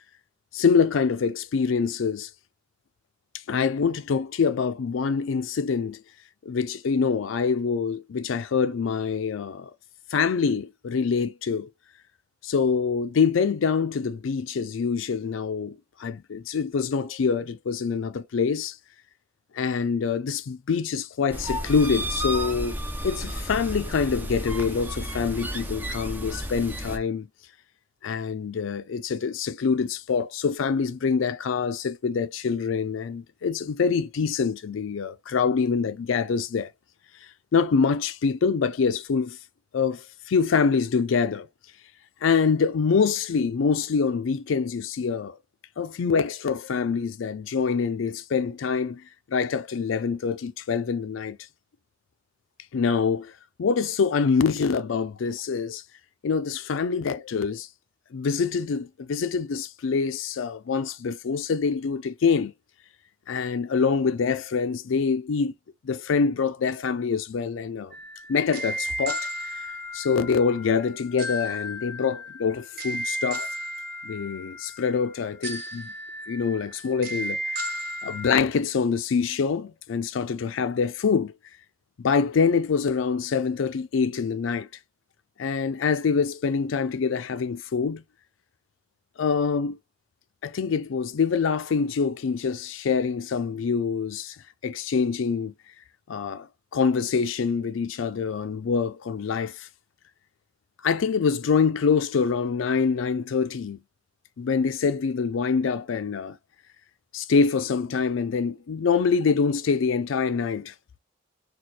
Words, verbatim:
similar kind of experiences. I want to talk to you about one incident which you know I was which I heard my uh, family relate to. So they went down to the beach as usual. Now I, it's, it was not here; it was in another place, and uh, this beach is quite secluded. So it's a family kind of getaway. Lots of family people come, they spend time, and uh, it's at a secluded spot, so families bring their cars, sit with their children, and it's very decent. The uh, crowd even that gathers there, not much people, but yes, full a few families do gather. And mostly mostly on weekends you see a, a few extra families that join in. They spend time right up to eleven thirty, twelve in the night. Now, what is so unusual about this is, you know, this family that is visited the- visited this place uh, once before, so they'll do it again. And along with their friends, they eat. The friend brought their family as well, and uh, met at that spot. So they all gathered together, and they brought a lot of food stuff. They spread out, I think, you know, like small little uh, blankets on the seashore, and started to have their food. By then it was around seven thirty-eight in the night. And as they were spending time together having food, um, I think it was they were laughing, joking, just sharing some views, exchanging uh, conversation with each other on work, on life. I think it was drawing close to around nine nine thirty when they said we will wind up and uh, stay for some time. And then normally they don't stay the entire night.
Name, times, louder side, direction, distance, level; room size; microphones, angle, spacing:
voice 1, 0.5-2.3 3.5-6.0 6.5-9.7 10.1-11.7 12.4-18.8 19.5-22.8 23.0-27.3 28.0-36.7 37.5-39.4 39.7-41.5 42.2-45.4 45.8-49.0 49.3-51.4 52.7-53.3 53.6-55.8 56.2-57.7 58.1-62.5 63.3-65.5 65.8-67.9 68.3-69.7 69.9-73.5 74.0-75.9 76.3-77.6 78.0-81.3 82.0-84.7 85.4-88.0 89.2-89.8 90.4-94.4 94.6-95.5 96.1-96.5 96.7-99.7 100.8-103.8 104.4-106.4 107.1-110.7, left 5 dB, 80° left, 0.4 m, -25 dB
sound 1, 21.3-27.0, equal, 10° right, 0.5 m, -32 dB
sound 2, 67.9-78.4, equal, 55° right, 1.0 m, -34 dB
4.1 x 2.3 x 2.8 m
head